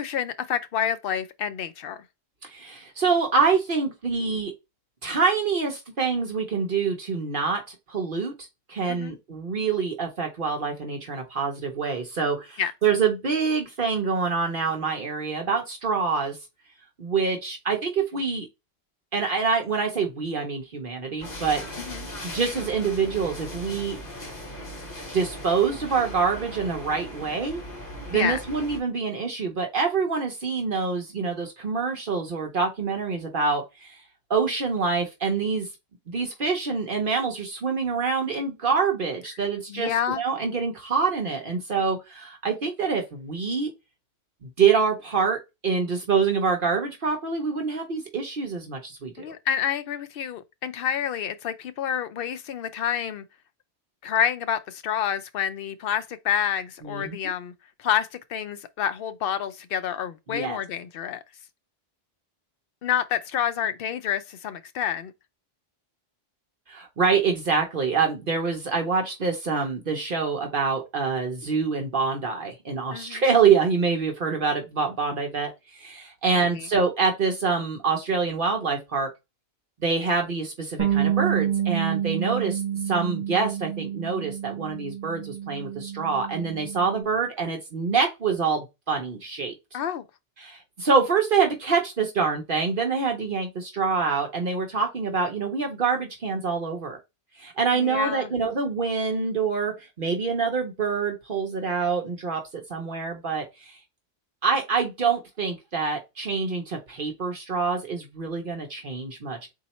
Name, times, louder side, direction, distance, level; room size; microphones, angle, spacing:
voice 1, 0.0-2.0 8.9-9.2 12.6-12.7 21.8-22.1 28.1-28.4 39.7-40.2 49.2-53.2 54.0-57.5 57.8-61.2 62.8-65.1 72.9-73.2 76.3-76.7 89.7-90.0 97.7-98.3, left 9 dB, 65° left, 0.8 m, -28 dB
voice 2, 2.4-4.5 5.0-16.4 17.0-18.5 19.1-21.9 22.2-24.0 25.1-27.6 28.1-34.0 34.3-35.7 36.1-43.7 44.4-49.1 56.8-57.2 60.3-60.6 66.7-79.1 79.8-82.6 82.9-89.5 90.4-97.0 97.4-103.8 104.4-109.5, right 5 dB, 55° right, 1.0 m, -26 dB
sound 1, 21.2-28.8, left 1 dB, 45° left, 1.0 m, -38 dB
Bass guitar, 80.8-87.0, right 10 dB, 40° right, 1.2 m, -28 dB
4.0 x 2.7 x 4.2 m
omnidirectional pair, 1.1 m